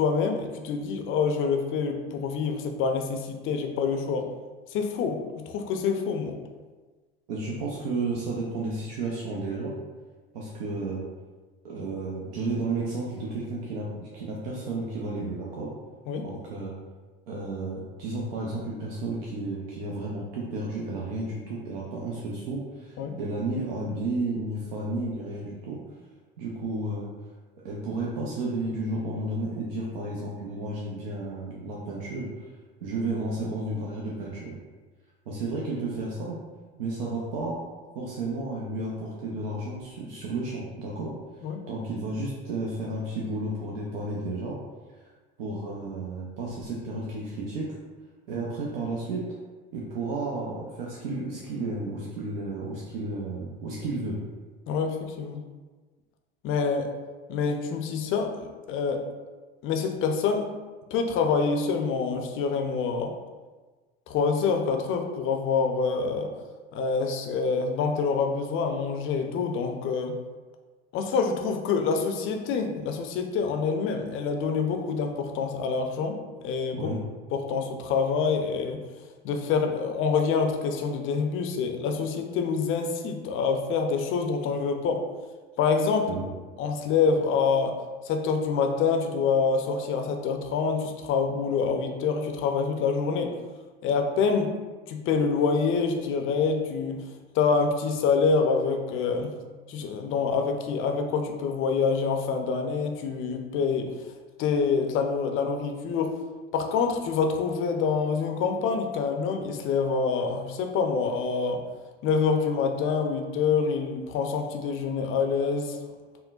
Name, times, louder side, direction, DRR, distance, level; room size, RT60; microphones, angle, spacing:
voice 1, 0.0-4.3 4.7-6.4 16.1-16.3 23.0-23.2 41.4-41.6 54.7-55.5 56.4-56.9 57.3-59.0 59.6-60.5 60.9-63.1 64.1-66.3 66.7-70.2 70.9-76.9 77.3-78.8 79.2-85.0 85.6-86.2 86.6-87.7 88.0-93.3 93.8-94.5 94.9-97.1 97.3-104.0 104.4-106.2 106.5-111.6 112.0-115.8, left 5 dB, 45° left, 4 dB, 0.5 m, -26 dB
voice 2, 7.3-9.8 10.3-11.0 11.6-15.7 16.2-16.7 17.3-26.0 26.4-27.1 27.6-32.5 32.8-34.5 35.3-36.4 36.8-37.6 37.9-41.2 41.7-44.6 45.4-47.7 48.3-49.3 49.7-54.2 76.7-77.0 86.1-86.3, right 2 dB, 75° right, -4 dB, 0.6 m, -32 dB
3.7 x 2.1 x 2.3 m, 1.3 s
hypercardioid pair, 85°, 29 cm